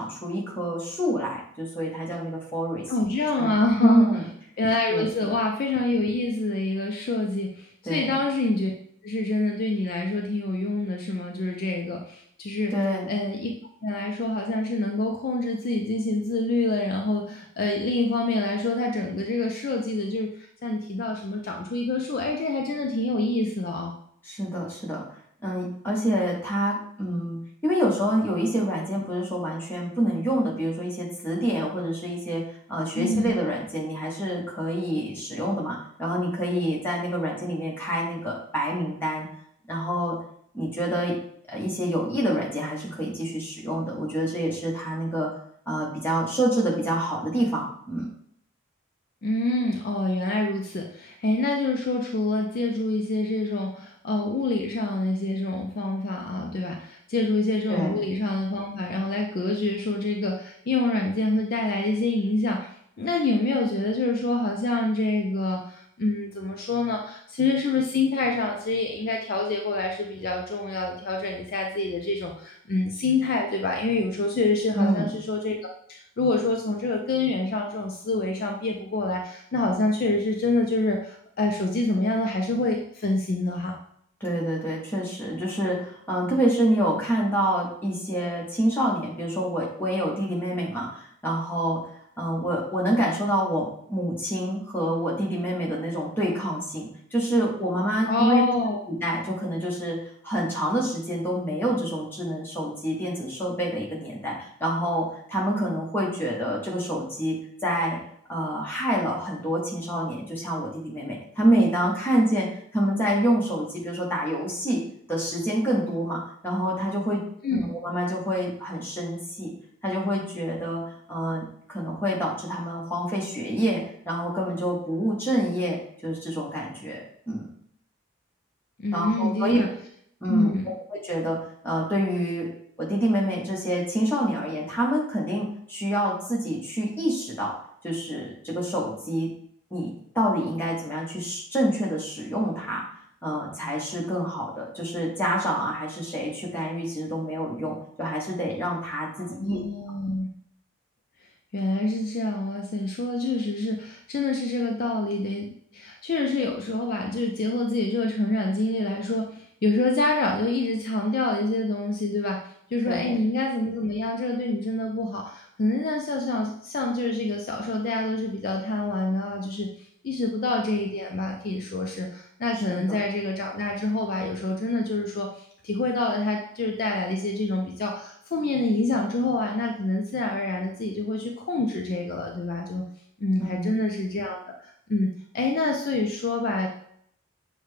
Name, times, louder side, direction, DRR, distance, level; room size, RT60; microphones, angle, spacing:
voice 1, 0.0-2.9 3.4-4.2 4.9-5.3 7.9-8.1 12.7-13.1 24.2-25.0 25.4-32.4 32.7-39.3 39.7-40.2 40.5-41.2 41.5-45.3 45.7-48.1 57.7-58.0 74.7-75.1 84.2-91.8 92.2-98.4 98.9-100.0 100.2-108.0 108.3-114.8 115.1-117.2 117.5-119.5 119.8-127.5 128.9-129.7 130.2-130.5 130.9-132.5 132.8-137.5 137.8-139.3 139.7-142.8 143.2-149.6 162.9-163.2 172.7-173.0 183.4-183.8, equal, 10° left, -4 dB, 0.9 m, -27 dB
voice 2, 2.9-4.1 4.6-8.7 9.0-12.7 13.1-13.5 13.8-23.9 33.0-33.3 49.2-62.7 63.0-75.6 75.9-83.8 98.1-98.8 117.4-117.6 128.8-129.7 130.3-130.7 149.2-150.3 151.5-169.7 170.0-182.8 183.2-186.7, left 2 dB, 45° left, 2 dB, 0.4 m, -26 dB
6.5 x 2.2 x 3.2 m, 0.66 s
head